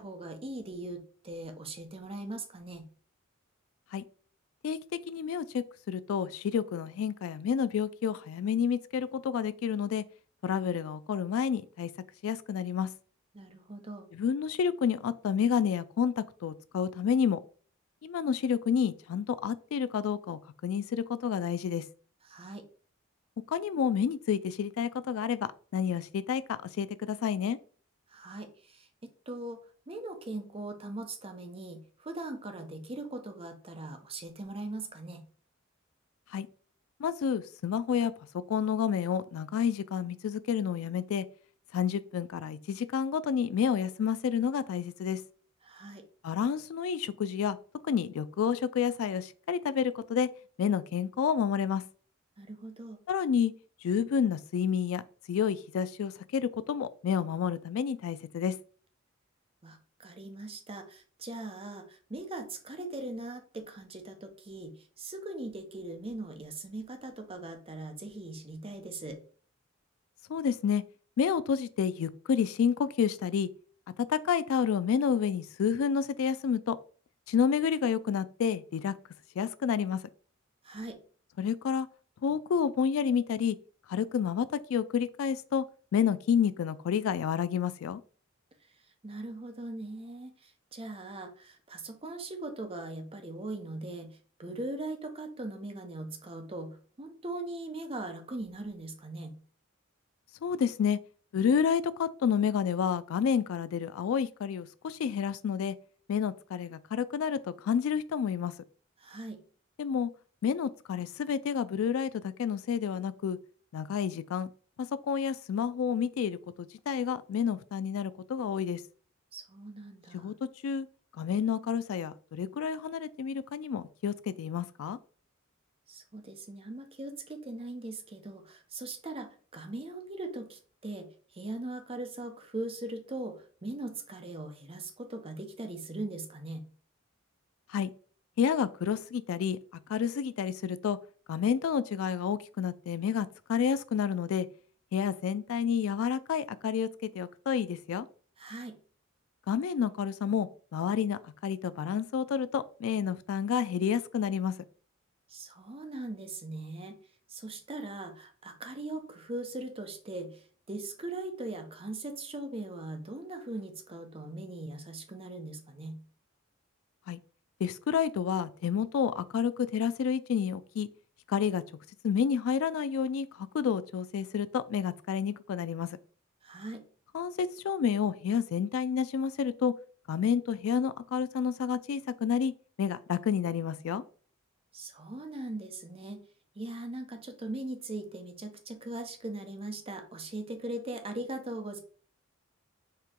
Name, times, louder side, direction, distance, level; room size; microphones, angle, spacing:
voice 1, 0.0-2.9 13.3-14.1 22.2-22.6 28.1-35.2 45.6-46.0 52.4-53.0 59.6-69.2 80.6-81.0 89.0-99.3 109.0-109.5 119.3-120.3 125.9-131.1 131.3-136.6 148.4-148.8 155.3-157.0 157.3-166.0 176.4-176.9 184.7-186.2 186.5-191.8, right 2 dB, 30° right, 0.7 m, -40 dB
voice 2, 4.6-10.0 10.4-11.9 12.2-12.9 14.1-17.4 18.0-21.8 23.5-27.6 36.3-36.5 37.0-38.1 38.5-41.3 41.7-45.2 46.2-47.6 47.9-50.3 50.6-51.8 53.1-53.5 53.8-55.0 55.3-58.5 70.3-70.8 71.2-73.5 74.1-76.8 77.3-78.9 79.4-80.0 81.4-81.9 82.2-83.6 83.9-85.6 85.9-88.0 100.4-101.0 101.3-105.8 106.1-108.5 109.8-110.1 110.4-113.4 113.7-114.5 114.8-118.8 120.1-120.9 121.2-125.0 137.7-137.9 138.4-139.6 139.9-141.0 141.3-144.5 144.9-146.9 147.1-148.0 149.5-154.5 167.1-167.2 167.6-170.9 171.3-171.6 172.0-175.9 177.1-179.7 180.1-182.5 182.8-184.0, left 7 dB, 75° left, 0.3 m, -29 dB
4.4 x 2.8 x 3.6 m
head